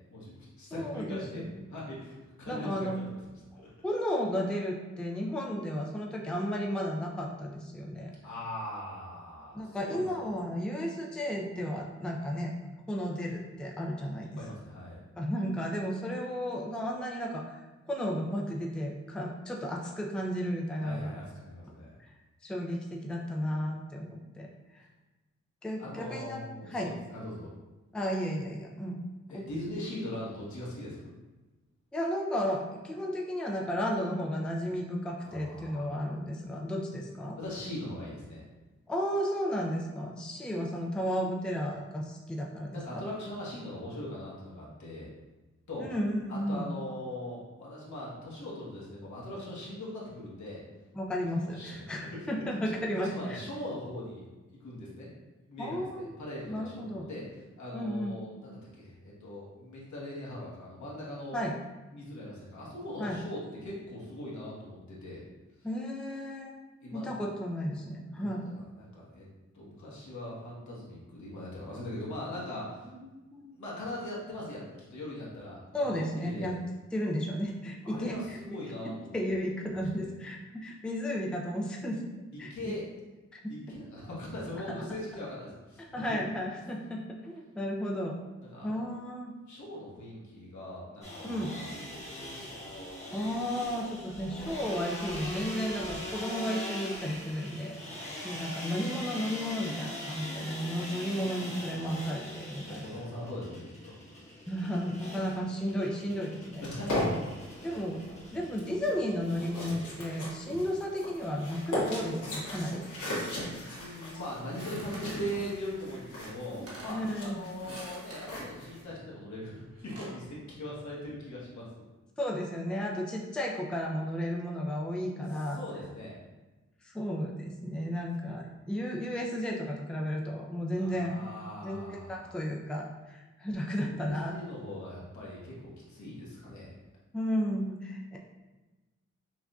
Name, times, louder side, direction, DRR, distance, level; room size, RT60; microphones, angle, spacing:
voice 1, 0.1-1.4 1.7-2.9 3.6-3.7 8.2-10.1 14.3-15.0 20.8-22.0 25.8-27.5 29.3-31.0 35.2-35.9 37.4-38.4 42.7-45.1 45.7-45.9 46.3-50.6 51.4-51.8 52.2-52.3 52.6-54.3 54.6-55.1 55.5-57.3 57.6-61.4 61.9-65.2 66.8-67.2 68.1-69.3 69.5-72.9 73.5-76.5 77.8-79.2 79.7-80.1 82.5-82.9 83.5-86.2 88.5-89.0 89.5-92.6 98.0-98.2 102.7-104.0 106.6-107.1 107.5-108.0 110.4-110.6 113.2-121.8 125.1-126.1 130.8-132.3 133.8-135.6 135.9-136.8, left 1 dB, 75° left, -6 dB, 1.3 m, -41 dB
voice 2, 0.7-1.7 2.5-3.0 3.8-8.1 9.5-12.5 12.9-14.4 15.2-17.6 17.9-21.2 22.4-24.8 25.6-26.9 27.9-29.0 29.3-29.4 31.9-37.4 38.9-43.0 45.8-46.7 50.9-53.4 55.6-56.1 56.5-57.1 57.7-58.2 61.3-61.5 63.0-63.2 65.6-66.6 66.9-68.5 72.9-73.1 73.3-73.5 75.7-76.6 76.9-78.6 79.1-82.0 82.4-82.7 83.3-83.5 84.7-84.8 85.9-88.2 88.6-89.3 91.2-91.5 93.1-102.9 104.5-106.6 107.6-108.0 108.3-112.8 116.9-117.4 122.2-125.6 126.8-131.1 131.6-134.3 137.1-138.2, equal, 5° left, -1 dB, 0.4 m, -33 dB
sound 1, 91.0-109.5, left 1 dB, 25° left, 1.1 m, -42 dB
sound 2, 106.6-118.8, left 1 dB, 90° left, 1.4 m, -38 dB
sound 3, 114.6-115.3 116.2-116.3 116.5-117.0 117.6-118.4 119.6-120.2, right 1 dB, 55° right, 1.1 m, -46 dB
5.9 x 2.6 x 2.3 m, 1.1 s
wide cardioid pair, 120°, 29 cm